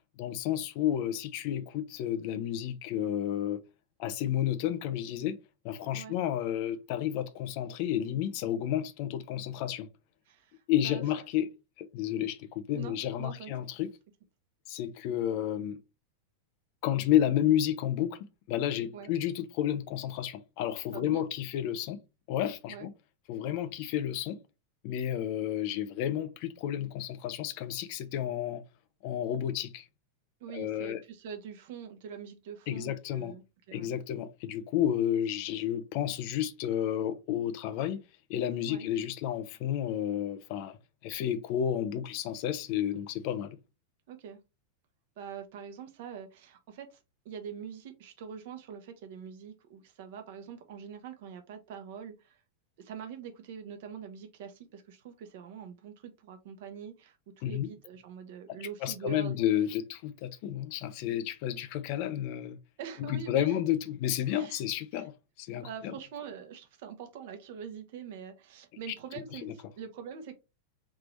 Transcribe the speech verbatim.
Dans le sens où, heu, si tu écoutes, heu, de la musique, heu, assez monotone comme je disais, bah, Ouais. franchement, heu, tu arrives à te concentrer et limite ça augmente ton taux de concentration. Et j'ai Bah, f remarqué heu, désolé je t'ai coupé, mais non, j'ai non, remarqué un t'inquiète, truc, t'inquiète. c'est que, hem, quand je mets la même musique en boucle, bah, là j'ai Ouais. plus du tout de problème de concentration. Alors faut Ah vraiment bon? kiffer le son ouais Ouais. franchement, faut vraiment kiffer le son, mais heu, j'ai vraiment plus de problème de concentration. C'est comme si que c'était en en robotique. Oui, c'est Heu plus, heu, du fond, de la musique de fond que Exactement, OK, ouais. exactement et du coup, heu, je pense juste, heu, au travail et la musique Ouais. elle est juste là en fond, heu, enfin, elle fait écho en boucle sans cesse et donc c'est pas mal. OK. Bah, par exemple ça, heu, en fait, il y a des musiques je te rejoins sur le fait qu'il y a des musiques où ça va. Par exemple, en général, quand il y a pas de paroles, ça m'arrive d'écouter notamment de la musique classique parce que je trouve que c'est vraiment un bon truc pour accompagner ou tous Mmh les mh. beats, genre en mode, heu, Ah tu passes Lo-Fi quand même Girl. de de tout à tout, hein. Enfin c'est tu passes du coq à l'âne, heu, tu écoutes Oui, mais vraiment de tout. Mais c'est bien, c'est super, c'est bah, incroyable. franchement, heu, je trouve c'est important la curiosité, mais heu, mais le Je suis tout problème à fait c'est d'accord. le problème c'est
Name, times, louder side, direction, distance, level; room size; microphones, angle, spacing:
voice 1, 0.2-3.6 4.0-5.4 5.6-9.9 10.7-11.5 11.8-13.9 14.7-15.8 16.8-22.0 22.3-22.9 23.3-24.4 24.8-28.6 29.0-29.8 30.5-31.0 32.7-33.3 33.7-38.0 38.3-40.8 41.0-43.6 57.4-57.7 58.8-62.6 63.0-65.9 69.3-69.5, left 11 dB, 45° left, 0.5 m, -31 dB
voice 2, 10.3-11.0 12.7-13.5 18.9-19.1 20.9-21.2 22.7-22.9 30.4-33.9 38.7-38.9 44.1-44.4 45.2-47.0 47.2-52.4 52.8-59.4 62.8-63.6 64.3-64.6 64.9-65.1 65.6-70.3, right 7 dB, 50° right, 0.8 m, -44 dB
3.6 x 2.8 x 3.2 m
figure-of-eight pair, 90°, 0 cm